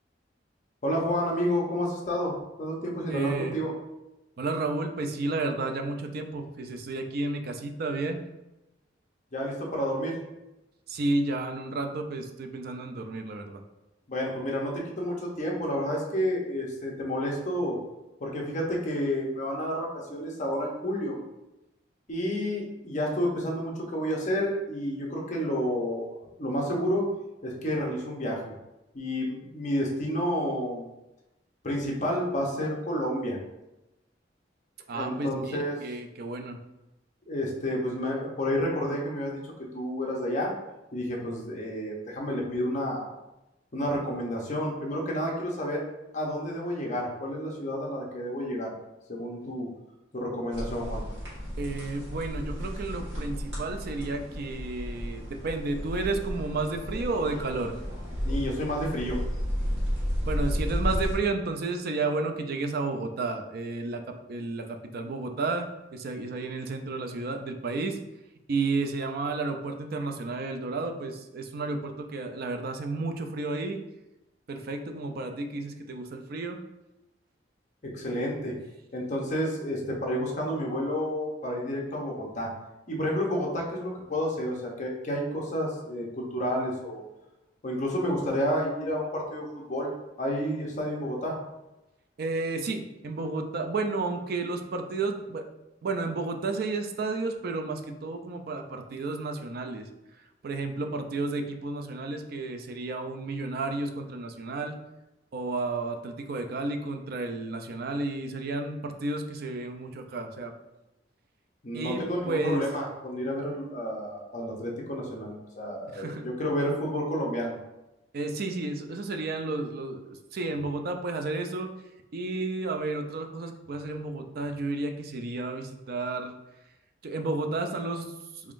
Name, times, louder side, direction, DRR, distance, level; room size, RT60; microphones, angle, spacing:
voice 1, 0.8-3.7 9.3-10.2 14.1-17.8 18.2-21.2 22.1-26.1 26.4-27.1 27.4-28.4 28.9-30.8 31.6-33.4 34.9-35.9 37.3-40.5 40.9-43.1 43.7-45.8 46.1-48.8 49.1-49.7 50.1-51.0 58.2-59.2 77.9-78.5 78.9-82.5 82.9-87.0 87.6-89.9 90.2-91.4 111.6-117.6, equal, 40° left, -1 dB, 0.7 m, -30 dB
voice 2, 3.1-3.6 4.4-8.2 10.9-13.6 34.9-36.6 51.6-57.8 60.3-64.0 64.3-68.0 68.5-73.8 74.5-76.6 92.2-95.5 95.8-99.9 100.4-104.8 105.3-110.5 111.7-112.6 115.9-116.3 118.1-121.7 122.1-126.3 127.0-128.5, right 3 dB, 55° right, 6 dB, 0.4 m, -32 dB
Rustling of Ivy, 50.5-61.2, equal, 85° right, 1.5 m, -33 dB
3.6 x 3.5 x 2.5 m, 0.96 s
head